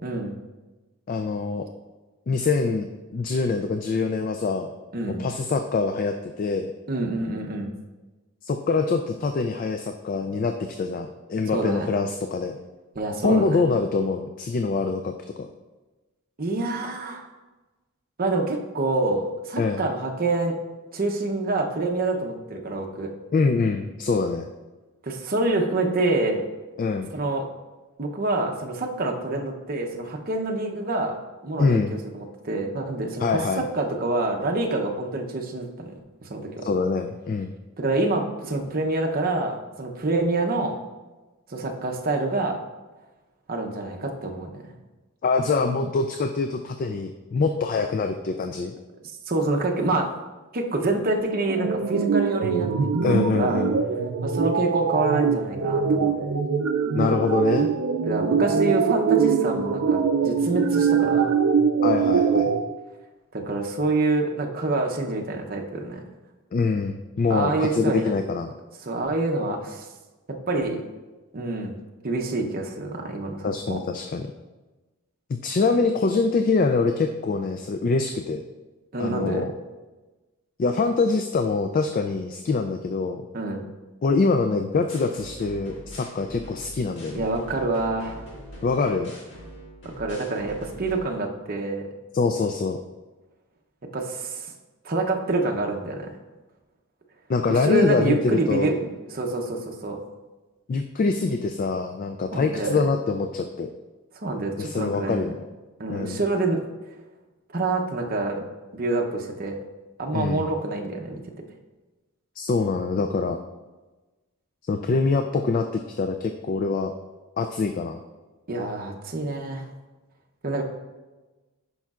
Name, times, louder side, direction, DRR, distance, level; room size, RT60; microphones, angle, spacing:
voice 1, 0.0-0.3 4.9-5.2 6.9-7.7 11.5-11.9 13.0-13.6 16.4-17.3 18.2-20.5 20.9-23.1 25.0-26.5 27.1-27.5 28.0-31.8 32.1-35.9 36.2-36.7 37.8-40.8 41.5-42.6 43.5-44.5 49.3-50.1 50.5-52.7 53.3-53.6 54.2-56.2 58.0-61.3 63.3-66.0 67.3-68.1 68.8-69.8 70.5-70.8 71.3-71.7 72.0-73.8 78.9-79.5 83.3-83.7 87.1-88.2 90.0-91.9 93.9-94.5 94.8-96.1 97.5-100.0 102.3-102.8 104.2-105.3 105.8-106.6 107.5-108.4 108.7-109.6 110.0-111.2 118.5-119.6 120.4-120.6, right 2 dB, 40° right, 2 dB, 0.8 m, -26 dB
voice 2, 1.1-1.6 2.3-2.9 3.1-4.7 5.2-6.7 8.4-12.6 13.2-15.1 19.6-19.8 23.3-24.5 26.8-27.1 31.6-32.0 33.2-33.6 36.6-37.5 45.2-48.7 53.0-53.8 56.9-57.7 61.8-62.5 66.5-68.5 73.4-74.3 75.4-78.4 79.0-79.5 80.6-83.2 84.0-87.3 88.6-89.1 92.1-92.8 97.3-98.7 100.7-103.7 104.6-105.4 105.9-106.2 110.1-110.5 112.4-113.4 114.6-116.9 117.4-118.0, left 4 dB, 40° left, 6 dB, 0.3 m, -24 dB
sound 1, 51.5-62.6, right 6 dB, 70° right, 0.4 m, -23 dB
sound 2, 84.9-91.0, equal, 55° left, 2.0 m, -43 dB
10.0 x 5.5 x 2.4 m, 1.2 s
head